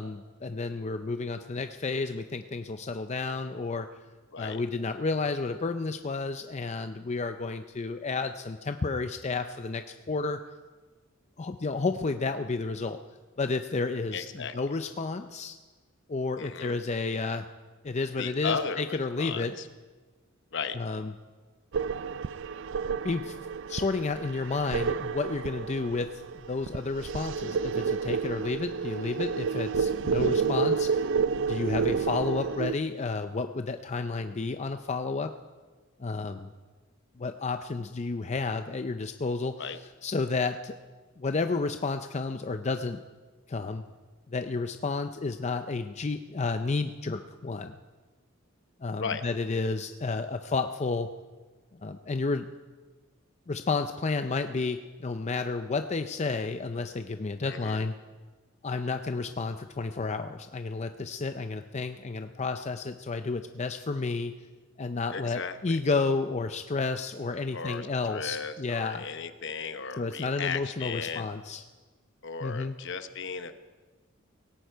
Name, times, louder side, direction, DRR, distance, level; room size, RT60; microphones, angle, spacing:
voice 1, 0.0-3.9 4.4-10.4 11.4-13.0 13.4-15.6 16.1-17.5 17.8-19.5 20.8-21.1 23.0-23.4 23.7-26.2 26.5-31.1 31.5-35.3 36.0-36.5 37.2-39.6 40.0-40.8 41.2-43.0 43.5-43.8 44.3-47.8 48.8-51.1 51.8-52.5 53.5-57.9 58.6-64.4 64.8-69.0 70.0-71.6 72.4-72.8, left 3 dB, 35° left, 8 dB, 0.5 m, -31 dB
voice 2, 14.1-14.5 16.4-16.7 18.2-19.7 20.5-20.8 39.6-39.8 49.0-49.2 57.4-57.8 65.1-65.8 67.5-71.3 72.2-73.6, left 5 dB, 60° left, 10 dB, 0.9 m, -35 dB
sound 1, 21.7-32.7, right 5 dB, 60° right, 0.4 m, -30 dB
18.5 x 16.5 x 4.6 m, 1.4 s
head